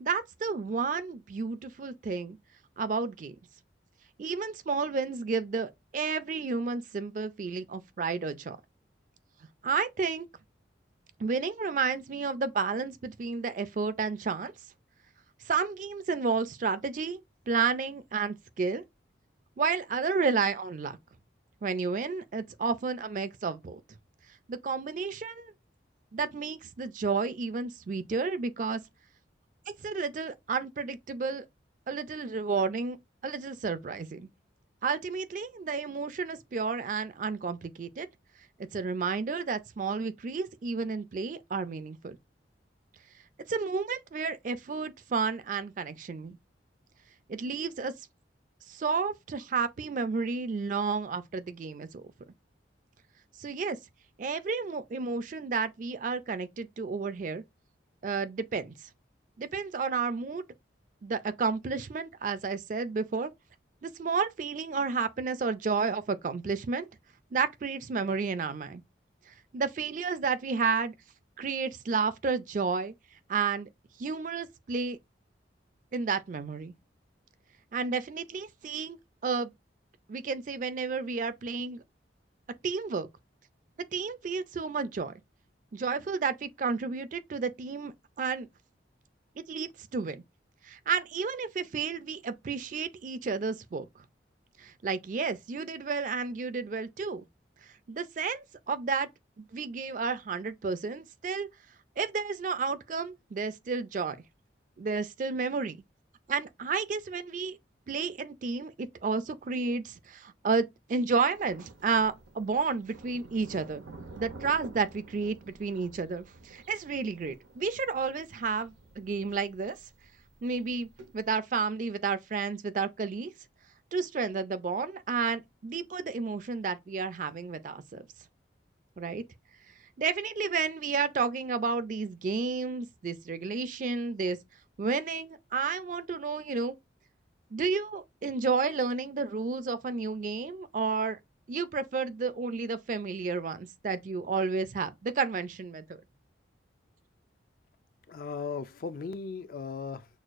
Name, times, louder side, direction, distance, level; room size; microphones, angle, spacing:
voice 1, 0.0-2.4 2.8-3.4 4.2-8.6 9.6-10.3 11.2-14.5 15.4-18.8 19.6-21.0 21.6-23.8 24.5-25.5 26.1-28.8 29.8-31.5 31.9-33.0 33.2-34.3 34.8-38.1 38.7-42.2 43.5-46.4 47.3-47.9 48.7-52.0 53.4-53.8 54.2-57.4 58.0-58.7 59.4-60.4 61.0-63.3 63.8-66.9 67.3-68.8 69.5-70.9 71.4-72.9 73.3-73.7 74.0-75.0 75.9-76.7 77.7-79.0 79.2-79.5 80.1-81.8 82.6-83.1 83.9-85.1 85.7-88.5 89.4-90.2 90.6-93.9 94.6-97.2 97.9-99.1 99.4-101.5 102.0-104.2 104.8-105.8 106.3-107.6 107.9-113.8 114.2-119.8 120.4-120.9 121.1-123.3 123.9-128.0 129.0-129.2 130.0-134.4 134.8-136.8 137.5-141.2 141.5-145.8, right 5 dB, 45° right, 0.3 m, -31 dB
Thunder, 111.3-121.3, right 2 dB, 90° right, 0.7 m, -51 dB
voice 2, 148.1-150.2, left 5 dB, 50° left, 0.3 m, -37 dB
6.1 x 2.3 x 2.5 m
head